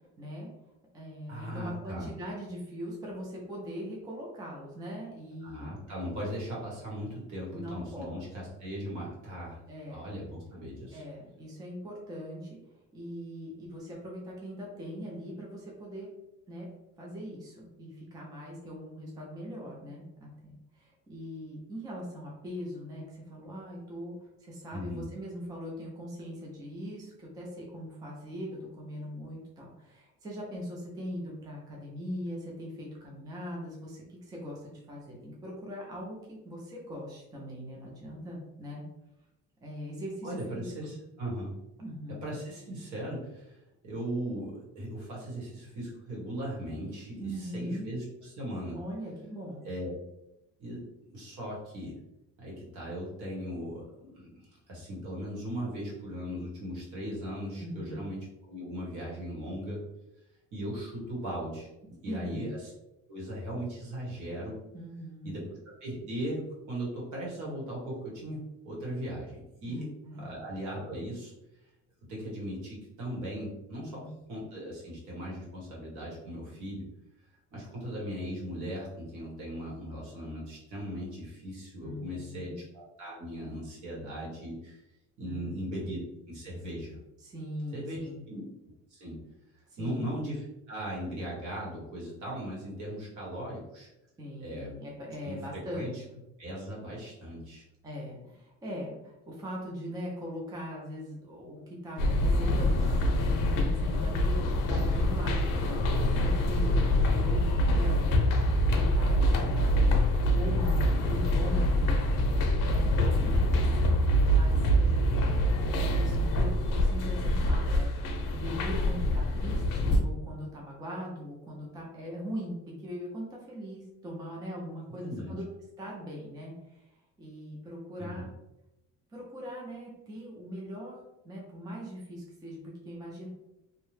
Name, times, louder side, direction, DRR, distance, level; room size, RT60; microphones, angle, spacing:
voice 1, 0.2-0.5 0.9-5.7 7.5-8.3 9.7-10.0 10.9-12.6 12.9-16.1 16.5-16.7 17.0-38.8 39.6-40.9 41.8-42.2 47.2-47.9 48.7-49.7 57.6-57.9 62.1-62.5 64.7-65.4 69.7-70.4 73.7-74.1 81.8-82.5 85.3-85.6 87.2-88.2 89.7-90.0 94.2-96.2 97.8-108.2 108.6-113.4 113.8-114.0 114.3-115.3 115.8-117.9 118.4-125.4 125.8-128.3 129.1-131.0 131.2-133.3, equal, 10° right, -3 dB, 0.4 m, -41 dB
voice 2, 1.3-2.1 5.4-9.6 9.9-11.0 24.7-25.0 40.2-41.5 42.2-43.6 43.8-48.8 49.6-49.9 50.6-51.9 52.4-59.8 60.5-61.7 62.0-62.7 63.1-64.5 65.2-65.4 65.8-69.9 70.2-71.3 72.1-76.8 77.5-84.8 85.2-86.0 86.3-87.0 87.7-88.0 88.3-88.5 88.9-89.2 89.8-93.9 94.4-94.7 95.2-95.4 95.7-95.9 96.4-97.6 113.2-113.5 125.0-125.3 128.0-128.3, equal, 70° right, -5 dB, 1.3 m, -38 dB
sound 1, 102.0-120.0, equal, 85° left, 0.6 m, -25 dB
2.7 x 2.1 x 3.1 m, 0.92 s
cardioid pair, 175°, 32 cm